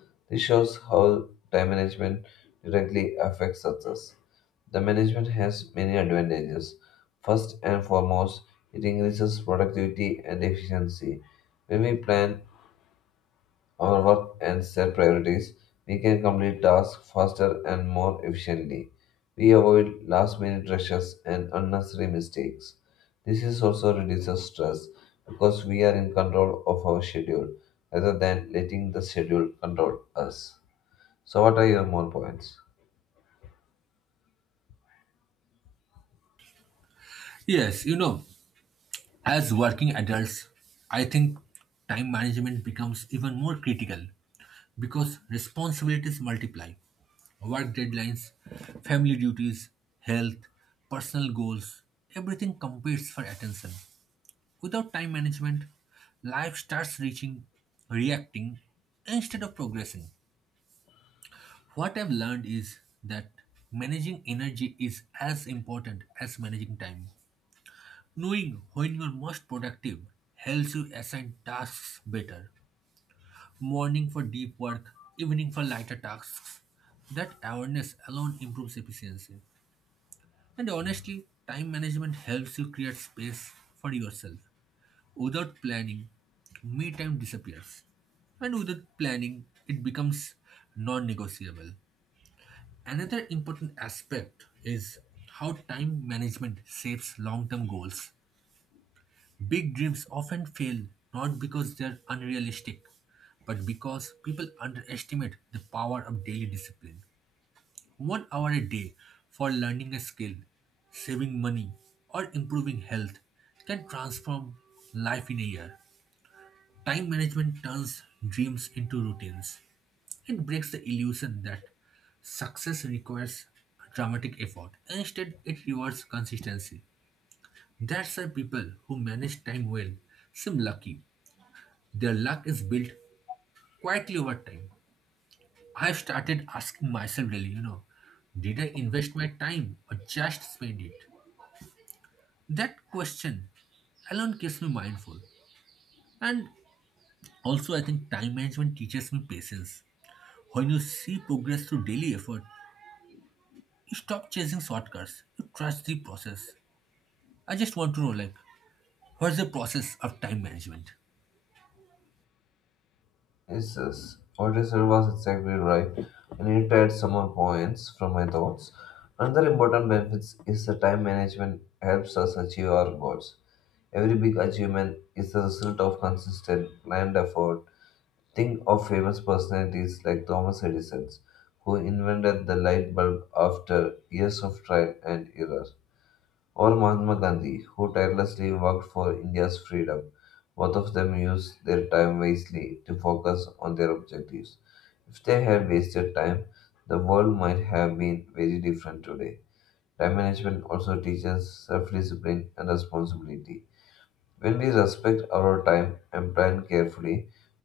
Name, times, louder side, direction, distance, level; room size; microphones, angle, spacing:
voice 1, 0.3-2.2 2.6-4.1 4.7-6.8 7.2-8.4 8.7-11.2 11.7-12.4 13.8-15.5 15.9-18.9 19.4-22.7 23.3-24.9 25.3-27.6 27.9-30.5 31.3-32.5 163.5-166.1 166.4-173.3 173.9-177.6 178.4-181.2 181.7-185.7 186.6-190.1 190.6-194.5 195.2-196.4 196.9-199.4 200.0-203.6 204.4-207.2, left 12 dB, 90° left, 0.8 m, -26 dB
voice 2, 37.0-38.3 38.9-40.5 40.9-41.4 41.9-44.1 44.4-46.7 47.4-49.7 50.0-50.4 50.9-51.8 52.1-53.9 54.6-55.7 56.0-57.4 57.9-58.6 59.1-60.1 61.3-63.3 63.7-67.1 67.7-70.0 70.4-72.5 73.3-74.8 75.2-76.6 77.1-79.4 80.6-84.4 85.2-86.1 86.6-87.8 88.4-89.4 89.7-91.7 92.4-94.3 94.6-95.0 95.3-98.1 99.4-102.8 103.2-107.0 108.0-110.4 110.9-111.8 112.1-113.2 113.6-115.8 116.3-119.6 120.3-121.6 122.2-123.4 123.8-126.8 127.5-130.0 130.3-131.0 131.4-131.7 131.9-133.1 133.8-134.7 135.6-141.7 142.5-143.5 144.0-145.2 146.2-146.5 147.2-149.8 150.0-153.2 153.9-156.5 157.5-158.6 159.2-160.9 161.6-161.9, right 7 dB, 55° right, 0.6 m, -32 dB
12.5 x 4.2 x 4.6 m
cardioid pair, 90°, 0 cm